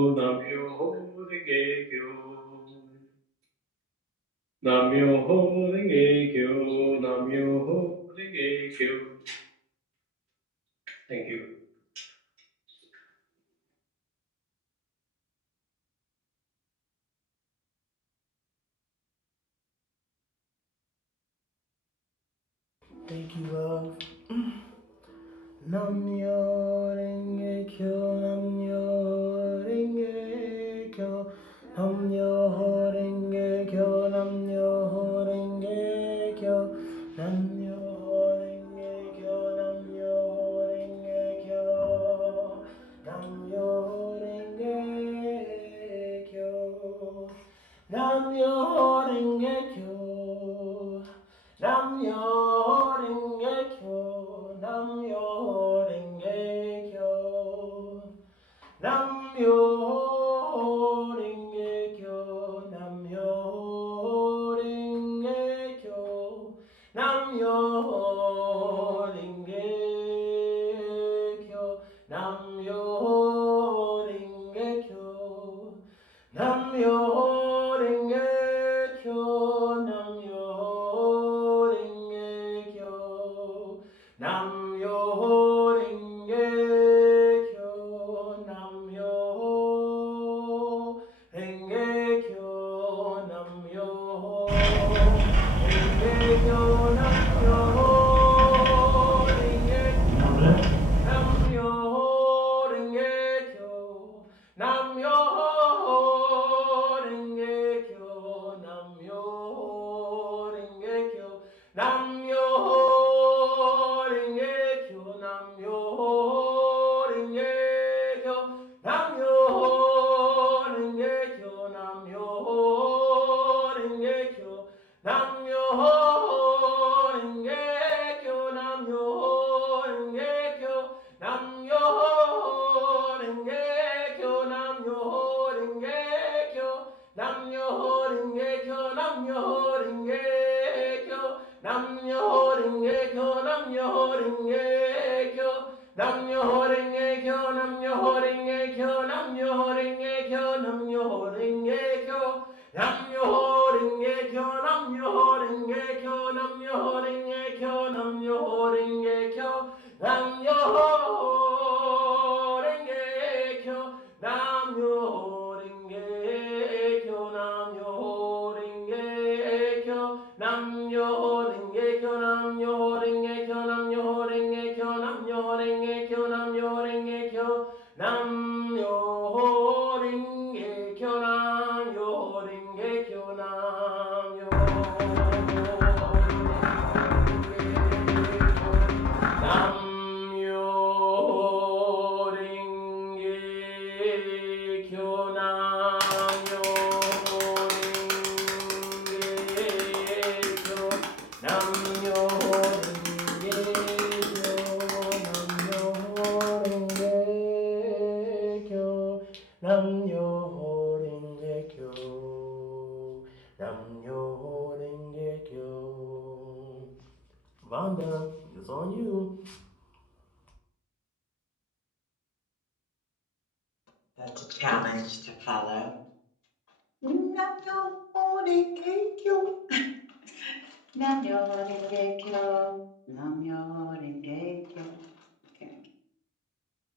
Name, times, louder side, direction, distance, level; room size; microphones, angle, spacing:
voice 1, 0.0-2.8 4.6-9.4 11.1-11.5 12.0-12.1, right 2 dB, 65° right, 1.7 m, -26 dB
voice 2, 22.9-24.7 25.1-47.4 47.9-51.2 51.6-58.1 58.6-66.5 66.9-75.8 76.3-83.8 84.2-91.0 91.3-100.8 101.0-104.3 104.6-111.4 111.7-124.7 125.0-201.1 201.4-213.3 213.6-216.9 217.6-219.6, left 1 dB, 5° left, 0.6 m, -27 dB
sound 1, 94.5-101.5, right 1 dB, 35° right, 0.6 m, -22 dB
sound 2, 184.5-189.7, left 4 dB, 50° left, 0.3 m, -24 dB
sound 3, 196.0-207.0, right 3 dB, 85° right, 0.9 m, -31 dB
voice 3, 224.2-225.9 227.0-229.8 230.2-232.7 233.1-235.0 235.6-235.9, left 4 dB, 75° left, 0.7 m, -30 dB
7.4 x 2.6 x 2.5 m
head